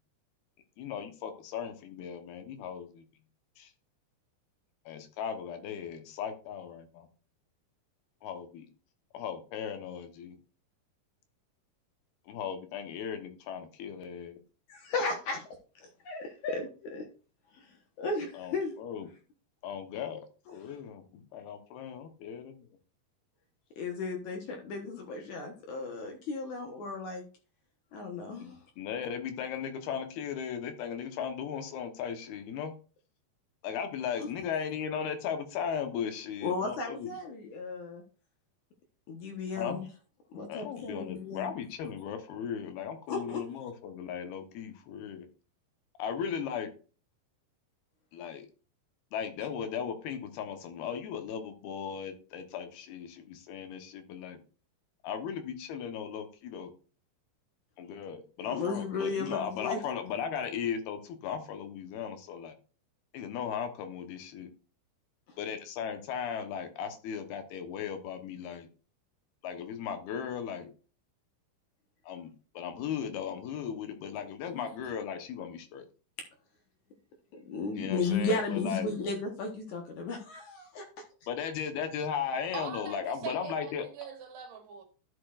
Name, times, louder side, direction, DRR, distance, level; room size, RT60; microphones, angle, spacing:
voice 1, 0.8-3.0 3.6-3.7 4.9-7.1 8.2-8.7 9.1-10.4 12.3-14.4 18.3-19.1 19.6-22.5 28.4-32.7 33.6-37.1 39.6-39.8 40.5-45.3 46.0-46.7 48.1-48.5 49.1-54.4 55.0-56.7 57.8-62.5 63.1-64.5 65.4-68.7 69.4-70.7 72.1-75.9 77.8-79.0 81.3-83.9, left 7 dB, 80° left, 8 dB, 3.0 m, -37 dB
voice 2, 14.7-15.5 15.8-17.1 17.5-18.7 23.8-27.3 27.9-28.6 34.2-34.3 36.4-38.0 39.1-39.9 40.3-41.5 43.1-43.4 58.4-59.8 65.3-65.4 74.5-74.7 77.3-80.9, left 3 dB, 65° left, 3 dB, 2.2 m, -35 dB
voice 3, 82.5-84.8, right 5 dB, 65° right, 6 dB, 2.4 m, -41 dB
12.5 x 6.9 x 2.5 m, 0.36 s
omnidirectional pair, 4.6 m